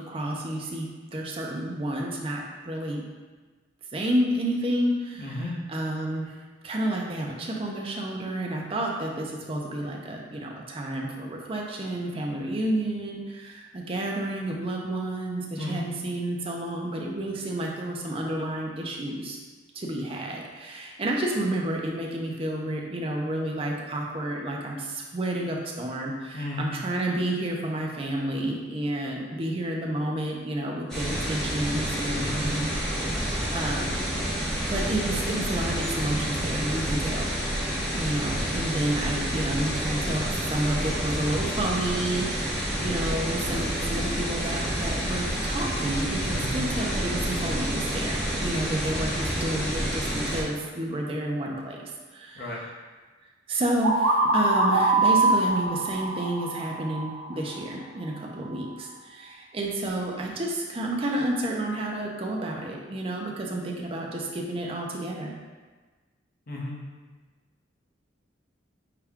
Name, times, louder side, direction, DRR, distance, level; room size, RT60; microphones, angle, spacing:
voice 1, 0.0-3.0 3.9-5.4 5.7-6.4 6.6-19.4 19.7-32.7 33.3-34.0 34.7-37.3 37.9-52.7 53.5-65.3, right 1 dB, 30° right, 0 dB, 0.5 m, -30 dB
voice 2, 5.2-5.6 15.5-15.9 26.3-26.8 32.2-32.5 46.3-46.6 52.4-52.6 66.5-66.8, left 1 dB, 50° left, -4 dB, 0.8 m, -33 dB
sound 1, 30.9-50.4, equal, ahead, 0.9 m, -29 dB
sound 2, 53.8-57.6, right 2 dB, 75° right, 0.7 m, -23 dB
5.7 x 2.3 x 3.5 m, 1.4 s
head